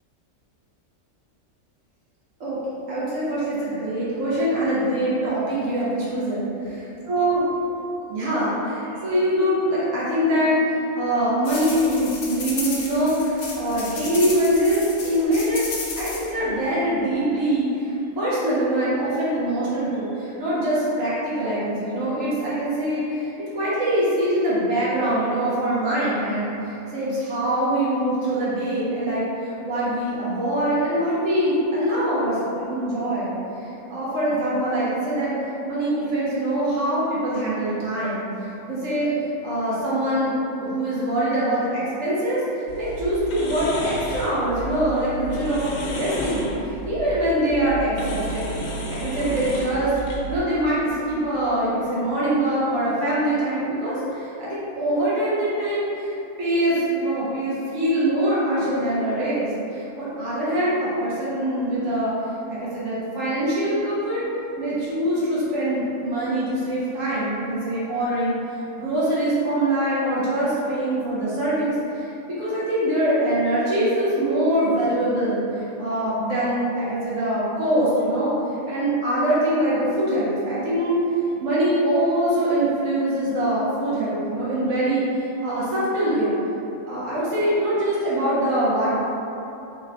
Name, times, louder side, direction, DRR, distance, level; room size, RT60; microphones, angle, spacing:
voice 1, 2.9-7.4 8.1-15.6 16.0-29.3 29.6-35.3 35.7-38.3 38.6-39.1 39.4-40.3 40.6-42.4 42.8-46.5 46.8-48.5 48.9-62.1 62.5-64.2 64.6-68.4 68.8-72.1 72.4-78.3 78.7-81.0 81.4-86.3 86.9-89.0, right 1 dB, 80° right, -9 dB, 1.2 m, -23 dB
sound 1, 11.4-16.3, left 3 dB, 60° left, 0.8 m, -33 dB
sound 2, 42.7-50.4, right 1 dB, 85° left, 1.1 m, -32 dB
3.6 x 2.2 x 3.6 m, 2.9 s
omnidirectional pair, 1.3 m